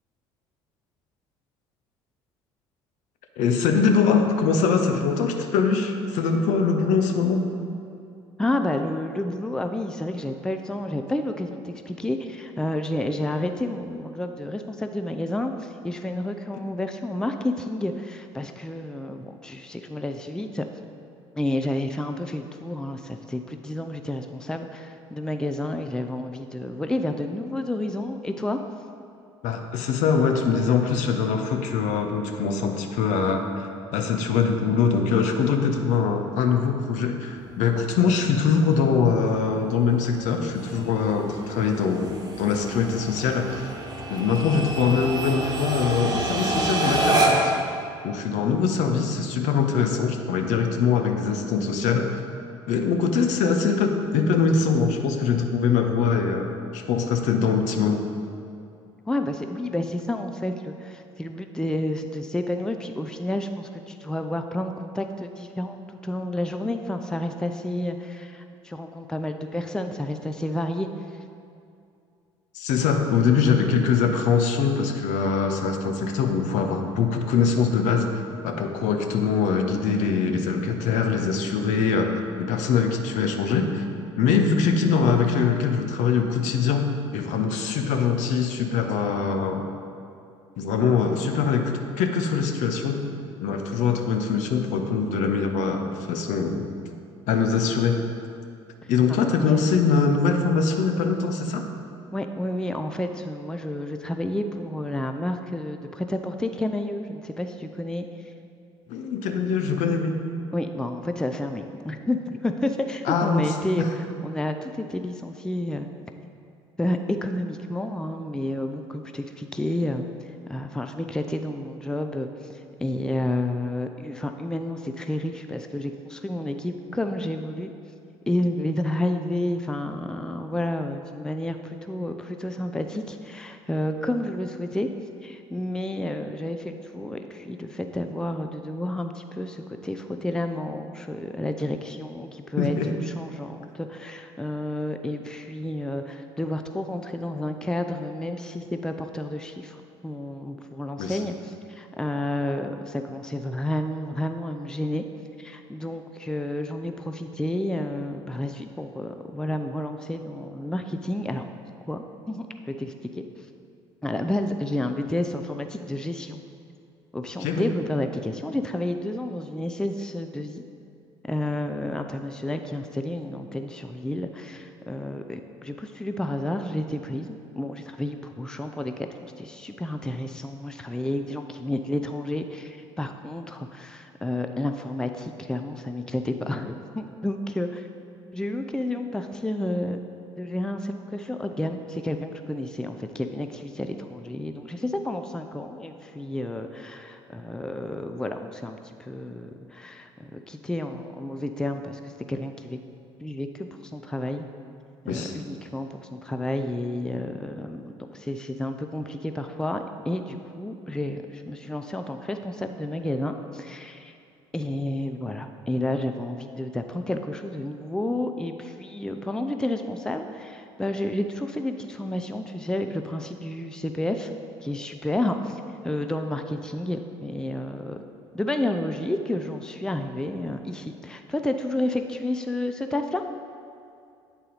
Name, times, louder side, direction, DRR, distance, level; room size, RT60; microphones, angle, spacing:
voice 1, 3.4-7.5 29.4-43.7 44.1-47.5 48.0-52.2 52.7-58.0 72.5-83.8 84.2-89.7 90.6-93.1 93.4-96.7 97.3-98.0 98.9-101.7 108.9-110.2 113.0-113.5 142.6-142.9 151.0-151.2 167.4-167.7 205.1-205.4, left 5 dB, 60° left, 5 dB, 0.6 m, -23 dB
voice 2, 8.4-20.6 21.4-28.6 59.1-70.9 99.1-99.5 102.1-108.1 110.5-115.9 116.8-120.0 120.5-127.7 128.3-134.9 135.2-142.8 143.0-155.0 155.4-161.5 161.9-163.2 164.0-166.4 167.1-170.6 171.3-187.9 188.3-190.0 190.4-202.8 203.2-204.5 205.0-214.1 214.5-224.3 224.6-228.0 228.3-233.2, left 1 dB, 5° left, 6 dB, 0.4 m, -30 dB
sound 1, 37.4-47.6, right 2 dB, 25° right, 1.2 m, -29 dB
8.7 x 4.1 x 4.0 m, 2.5 s
hypercardioid pair, 55°, 14 cm